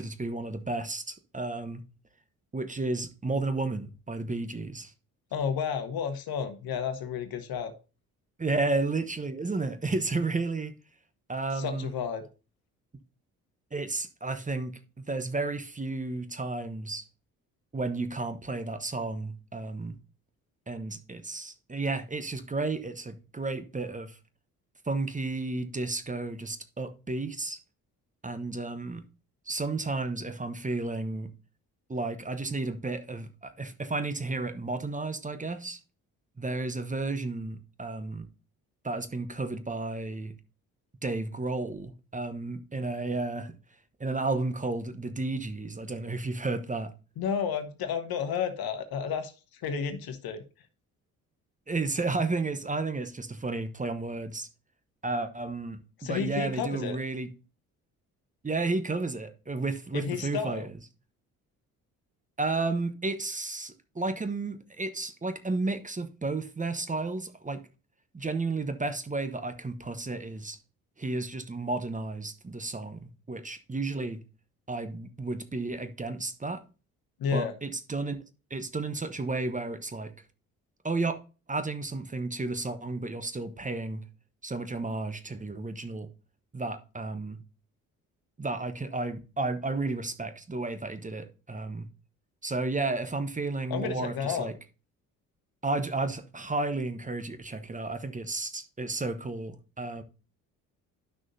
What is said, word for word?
to be one of the best, um, which is More Than a Woman by the Bee Gees. Oh wow, what a song. Yeah, that's a really good shout. Yeah, literally, isn't it? It's a really, Such a um, vibe. it's, I think there's very few times when you can't play that song. Um, and it's, yeah, it's just great. It's a great bit of funky disco, just upbeat. And um, sometimes if I'm feeling like I just need a bit of, if, if I need to hear it modernized, I guess, there is a version um, that has been covered by Dave Grohl um, in a uh, in an album called The Dee Gees. I don't know if you've heard that. No, I've d- I've not heard that. That- That's really interesting. It's I think it's I think it's just a funny play on words. Uh, um, So but he yeah, he they do a covers it really yeah he covers it with in with the his Foo style. Fighters. Um, it's like a m- it's like a mix of both their styles. Like genuinely, the best way that I can put it is he has just modernized the song, which usually I would be against that, but Yeah. it's done in it's done in such a way where it's like, oh, you're adding something to the song, but you're still paying so much homage to the original that um that I can I I, I really respect the way that he did it. Um, so yeah, if I'm feeling I'm gonna more check of that just out. like I'd I'd highly encourage you to check it out. I think it's it's so cool. Uh,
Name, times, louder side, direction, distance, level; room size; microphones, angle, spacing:
voice 1, 0.0-1.8 2.5-4.9 8.4-10.7 11.3-11.9 13.7-17.0 17.7-20.0 20.7-24.2 24.9-27.6 28.2-29.0 29.5-31.3 31.9-35.8 36.4-38.3 38.8-40.3 41.0-43.5 44.0-46.9 51.7-54.5 55.0-57.3 58.4-60.7 62.4-67.6 68.1-70.6 71.0-74.2 74.7-76.6 77.3-78.2 78.5-80.1 80.8-81.2 81.5-84.0 84.4-86.1 86.5-87.4 88.4-91.9 92.4-94.5 95.6-100.0, right 3 dB, 20° right, 1.0 m, -32 dB
voice 2, 5.3-7.7 11.5-12.3 47.2-50.4 56.0-57.0 59.9-60.7 77.2-77.5 93.7-94.5, left 7 dB, 60° left, 1.2 m, -31 dB
11.0 x 6.1 x 2.7 m
hypercardioid pair, 50°, 41 cm